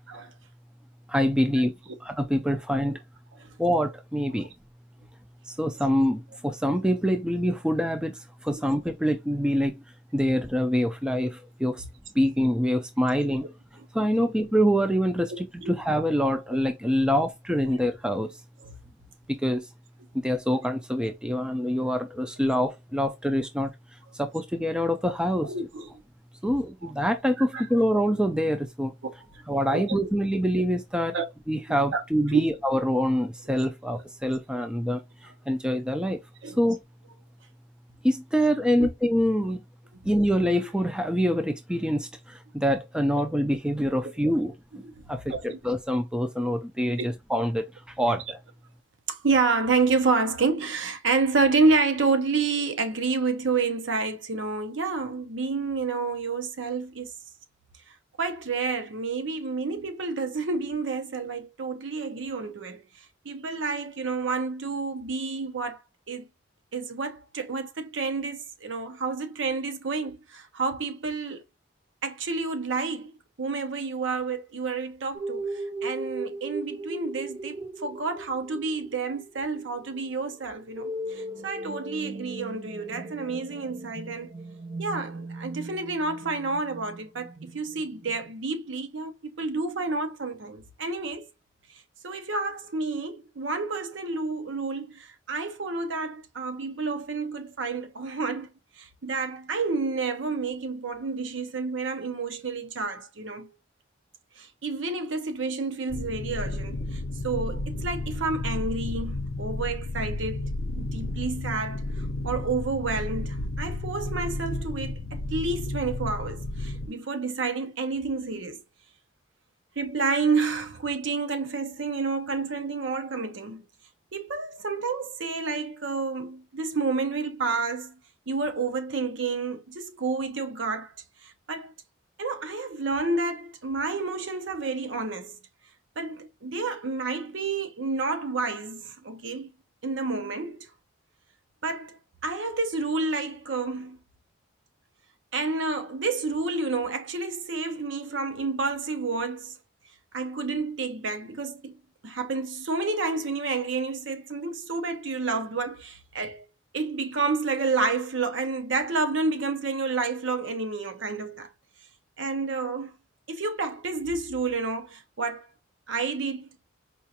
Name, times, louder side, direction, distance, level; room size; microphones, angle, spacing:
voice 1, 1.1-1.7 2.0-3.0 3.6-4.5 5.5-9.7 10.1-11.8 12.1-13.5 13.9-18.4 19.3-19.6 20.1-23.7 24.2-25.5 26.4-28.9 29.5-31.2 31.5-35.0 35.5-36.2 36.6-36.8 38.0-39.6 40.0-44.8 45.1-47.6 48.0-48.4, equal, 5° right, 0.4 m, -25 dB
voice 2, 15.3-15.7 18.6-18.7 25.4-25.9 26.8-26.9 27.5-27.8 29.7-29.8 31.1-31.2 31.9-32.0 32.3-32.4 36.4-36.6 38.8-38.9 45.3-45.6 47.0-47.1 49.1-57.1 58.2-62.8 63.2-65.8 66.1-66.2 66.7-71.4 72.0-73.1 73.4-75.5 75.8-84.3 84.8-91.3 92.0-98.5 98.8-103.5 104.4-111.8 112.2-118.6 119.8-123.6 124.1-128.0 128.3-130.9 131.2-131.7 132.2-135.4 136.0-139.5 139.8-140.7 141.6-144.0 145.3-149.6 150.1-151.7 152.0-156.4 156.7-161.5 162.2-162.9 163.3-165.5 165.9-166.5, right 4 dB, 75° right, 0.8 m, -29 dB
sound 1, 75.2-88.3, right 2 dB, 25° right, 0.8 m, -38 dB
sound 2, 105.9-116.9, left 2 dB, 90° left, 0.6 m, -32 dB
4.6 x 2.4 x 2.8 m
head